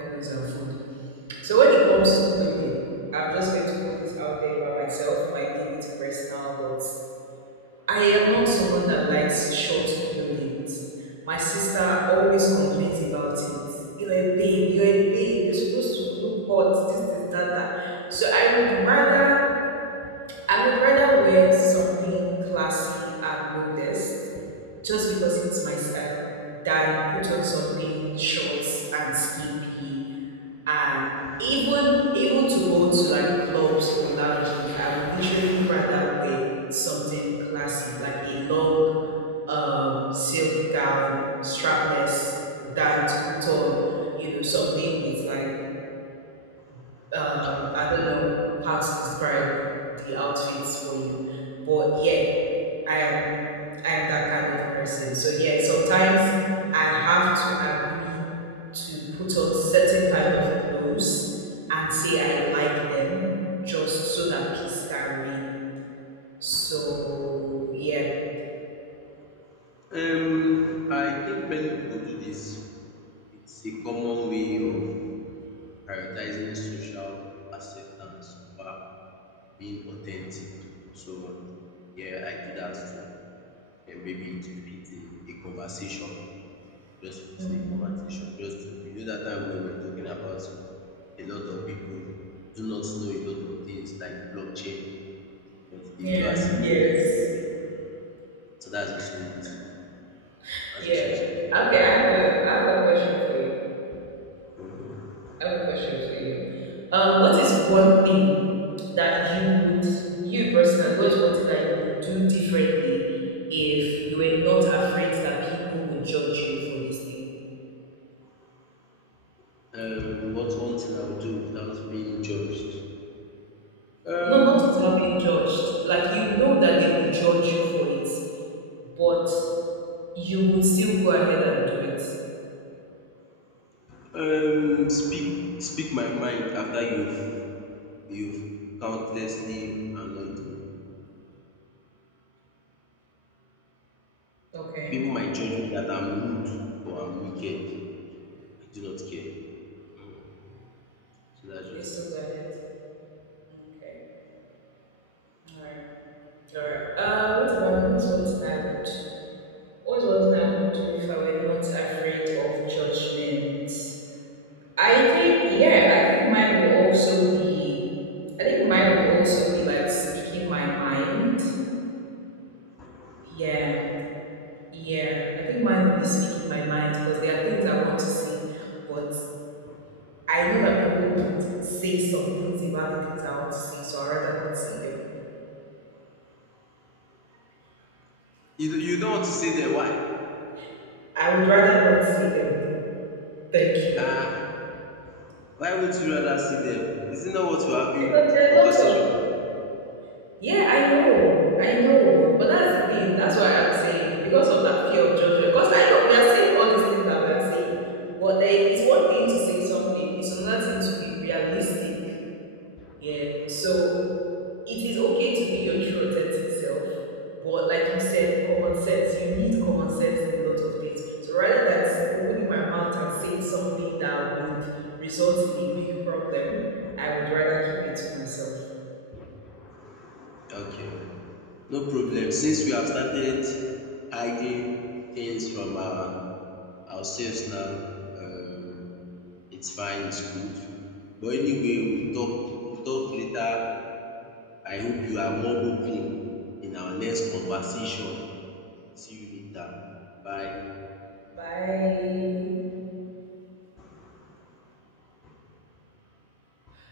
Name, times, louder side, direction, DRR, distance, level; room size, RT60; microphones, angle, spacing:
voice 1, 0.1-0.7 1.4-2.8 3.1-6.7 7.9-10.8 11.2-13.6 14.0-19.4 20.5-24.1 24.8-26.2 26.6-30.0 30.7-31.1 31.4-36.5 36.7-38.9 39.5-45.5 47.1-49.5 49.9-51.4 51.7-52.3 52.9-53.3 53.8-56.3 56.7-58.2 58.7-61.3 61.7-63.3 63.6-65.5 66.4-68.1 87.4-87.8 96.0-97.0 100.4-101.2 101.5-103.6 105.4-108.4 108.9-113.2 113.5-117.2 124.2-128.2 129.0-129.5 130.2-132.1 144.5-145.0 151.7-152.4 153.5-153.9 155.5-155.8 156.5-159.0 159.8-163.9 164.8-167.8 168.4-171.5 173.2-173.8 174.7-179.0 180.3-181.3 181.6-185.0 190.6-190.7 191.1-192.6 193.5-194.0 198.1-199.0 200.4-207.8 208.2-212.1 213.0-213.9 214.7-216.9 217.4-221.0 221.2-224.5 225.0-226.6 227.0-228.5 232.1-232.2 251.4-252.6, right 2 dB, 60° right, -1 dB, 0.6 m, -23 dB
sound 1, 31.2-36.2, equal, 80° left, 1.5 m, -41 dB
voice 2, 31.2-31.5 38.2-38.4 47.0-47.1 47.4-47.9 58.3-58.4 66.5-67.6 69.9-72.7 73.5-74.9 75.9-77.2 77.5-78.8 79.6-80.5 80.9-81.4 82.0-83.1 83.9-86.2 87.0-87.2 87.5-90.5 91.2-92.1 92.6-94.8 95.7-97.0 97.3-97.4 98.6-99.5 100.7-101.7 104.6-105.5 119.7-122.8 124.0-124.9 133.9-137.5 138.1-138.4 138.8-140.6 144.9-147.7 148.7-149.3 150.0-150.3 151.4-151.9 156.7-156.8 157.1-157.2 168.8-169.0 172.8-173.4 173.9-174.1 179.7-179.8 180.0-180.1 182.4-182.5 188.6-190.0 194.0-194.4 194.7-198.1 198.5-199.2 212.8-213.2 222.0-222.1 225.8-225.9 226.8-226.9 229.1-233.6 234.1-234.8 235.1-236.1 236.9-237.8 238.1-238.9 239.5-240.7 241.2-242.4 242.6-243.6 244.6-246.1 246.6-248.2 249.0-249.7 250.2-250.7 253.8-254.3 255.2-255.4, left 2 dB, 25° left, 0 dB, 0.5 m, -30 dB
5.0 x 2.2 x 3.5 m, 2.8 s
figure-of-eight pair, 90°, 0 cm